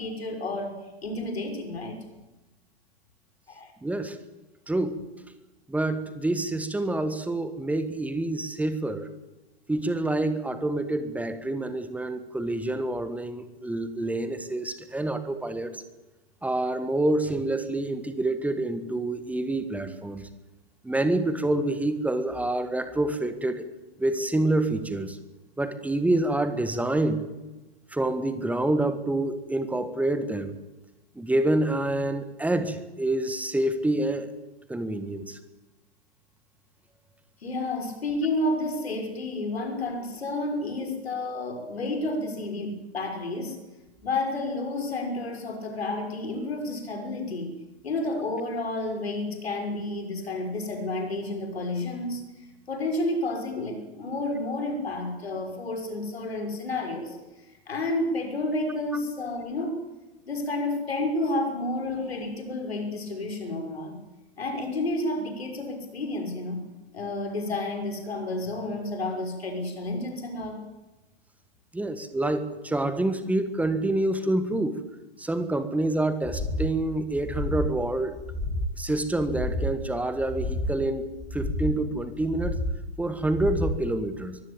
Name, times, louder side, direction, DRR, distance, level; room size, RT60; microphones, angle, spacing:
voice 1, 0.0-2.0 3.5-3.7 37.4-43.6 44.0-47.5 47.8-52.3 52.7-57.2 57.7-59.8 60.3-64.0 64.4-66.6 66.9-70.6, left 2 dB, 70° left, 4 dB, 6.3 m, -30 dB
voice 2, 3.8-4.2 4.7-5.1 5.7-9.1 9.7-15.8 16.4-20.3 20.8-23.7 24.0-25.2 25.6-27.2 27.9-30.5 31.1-34.3 34.7-35.4 71.7-74.8 75.2-78.2 78.8-81.1 81.3-82.6 83.0-84.4, right 2 dB, 5° right, 11 dB, 1.6 m, -27 dB
sound 1, 76.2-76.7 77.1-77.7 78.1-78.7 79.1-79.7 80.2-80.8 81.2-81.8 82.2-82.8 83.2-83.8, left 1 dB, 10° left, 2.5 m, -30 dB
23.5 x 15.5 x 8.8 m, 1.1 s
figure-of-eight pair, 105°, 32 cm